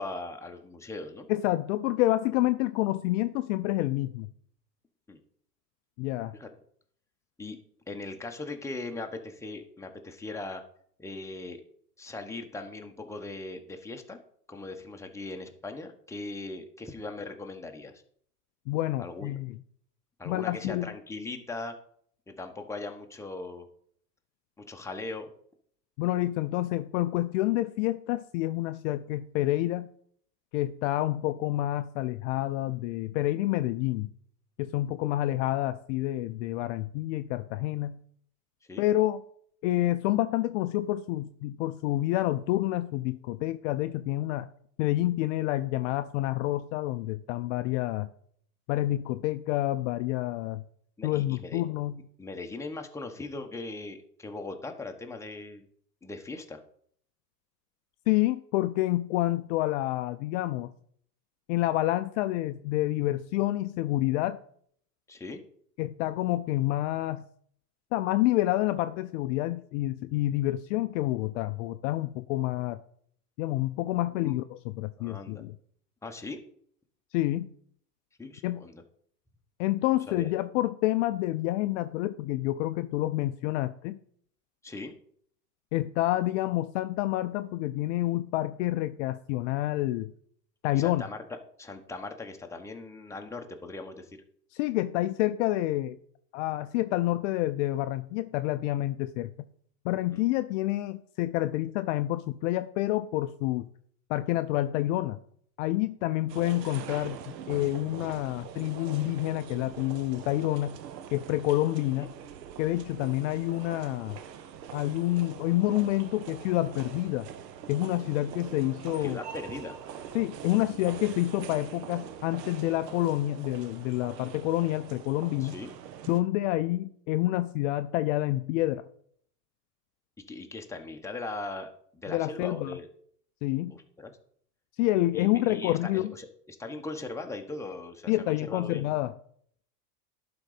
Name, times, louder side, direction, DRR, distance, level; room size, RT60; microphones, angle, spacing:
voice 1, 0.0-1.3 5.1-5.2 6.3-6.5 7.4-7.6 7.9-10.6 11.0-11.6 12.0-14.2 14.5-18.0 19.0-19.3 20.2-21.8 22.3-23.7 24.6-25.3 38.7-38.8 51.0-51.6 52.2-55.7 56.0-56.6 65.1-65.4 74.1-74.3 75.0-75.4 76.0-76.4 78.2-78.8 80.1-80.3 84.6-84.9 90.8-94.2 100.1-100.2 111.9-112.1 119.0-119.8 125.4-125.7 130.3-132.9 133.7-134.1 135.1-138.8, left 3 dB, 5° left, 3 dB, 1.0 m, -39 dB
voice 2, 1.3-4.3 6.0-6.3 18.7-19.6 20.2-20.9 26.0-29.9 30.5-34.1 34.6-38.0 38.8-39.2 39.6-44.5 44.8-48.1 48.7-50.6 51.0-52.0 58.1-60.7 61.5-64.4 65.8-67.2 67.9-72.8 73.4-75.5 77.1-77.5 78.4-78.6 79.6-84.0 85.7-90.1 90.6-91.0 94.5-96.0 96.3-99.3 99.8-103.7 104.1-105.2 105.6-110.8 111.1-112.1 112.6-114.2 114.7-117.3 117.7-119.2 120.1-125.6 126.1-128.8 132.1-132.8 133.4-133.7 134.8-136.1 138.1-139.1, left 16 dB, 50° left, 11 dB, 0.5 m, -28 dB
sound 1, 106.3-126.2, right 8 dB, 75° right, 1.0 m, -43 dB
11.5 x 3.9 x 4.9 m, 0.63 s
hypercardioid pair, 95°, 49 cm